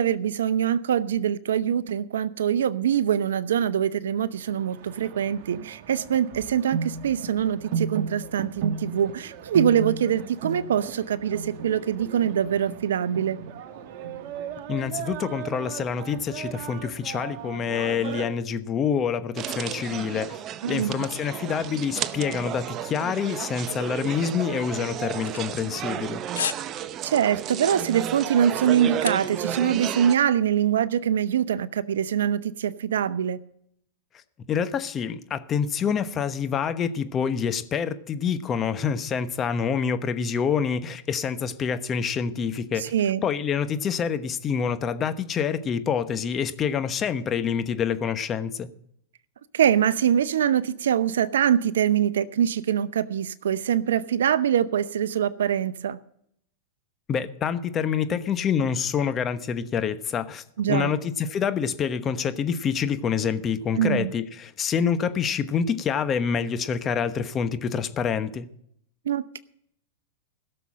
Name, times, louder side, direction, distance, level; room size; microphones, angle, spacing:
voice 1, 0.0-13.4 20.6-21.1 27.0-33.4 42.8-43.2 49.5-56.0 60.6-60.9 63.7-64.1 69.1-69.4, right 9 dB, 75° right, 0.6 m, -24 dB
sound 1, 4.2-18.2, right 6 dB, 55° right, 1.5 m, -35 dB
voice 2, 14.7-20.4 20.7-26.2 34.5-42.9 43.2-48.7 57.1-68.5, left 7 dB, 30° left, 1.0 m, -27 dB
sound 2, 19.4-30.2, right 10 dB, 35° right, 0.7 m, -33 dB
sound 3, 24.9-26.0 26.3-26.7 27.0-27.3 27.8-29.6 29.8-29.9, left 9 dB, 80° left, 0.6 m, -33 dB
16.5 x 6.9 x 7.5 m
hypercardioid pair, 110°, 0 cm